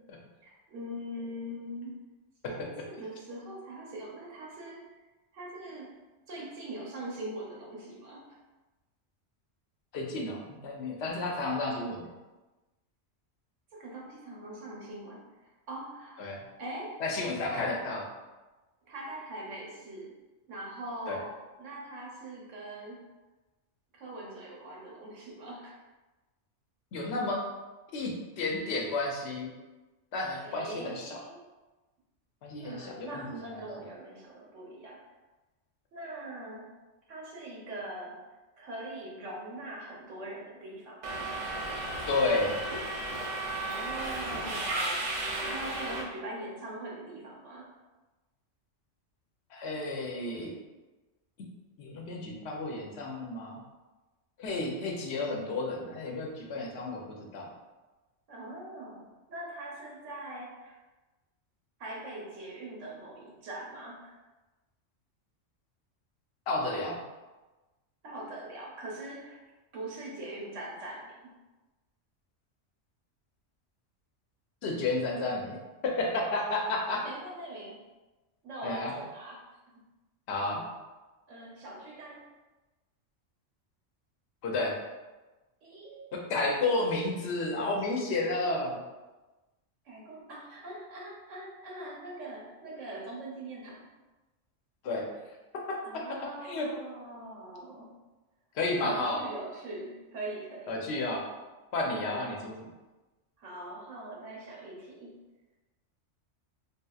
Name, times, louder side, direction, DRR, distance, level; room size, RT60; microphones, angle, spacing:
voice 1, 0.4-2.0 2.5-4.8 5.3-5.9 6.3-8.2 13.7-17.0 17.5-17.8 18.9-20.1 20.5-23.0 23.9-25.7 30.4-31.4 32.6-35.0 35.9-36.7 37.1-41.3 43.5-47.7 58.3-60.8 61.8-64.1 68.0-69.4 69.7-71.3 77.0-77.8 78.4-79.4 81.3-82.3 85.6-86.1 89.8-93.8 95.8-97.9 98.8-100.8 102.1-102.3 103.4-105.1, right 1 dB, 80° right, -3 dB, 1.1 m, -42 dB
voice 2, 9.9-12.1 16.2-16.4 17.0-18.0 21.1-21.2 26.9-27.4 27.9-29.5 30.1-31.2 32.4-33.7 42.1-42.6 49.5-50.5 51.8-53.6 54.4-57.5 66.5-67.0 74.6-75.6 75.8-77.0 78.6-78.9 80.3-80.7 84.4-84.8 86.1-88.8 94.8-95.1 95.5-96.0 96.4-96.7 98.5-99.2 100.7-101.2 101.7-102.5, left 2 dB, 65° left, 0 dB, 0.8 m, -32 dB
Subway metro underground, 41.0-46.0, right 2 dB, 50° right, 0.5 m, -34 dB
3.5 x 2.8 x 2.3 m, 1.2 s
omnidirectional pair, 1.3 m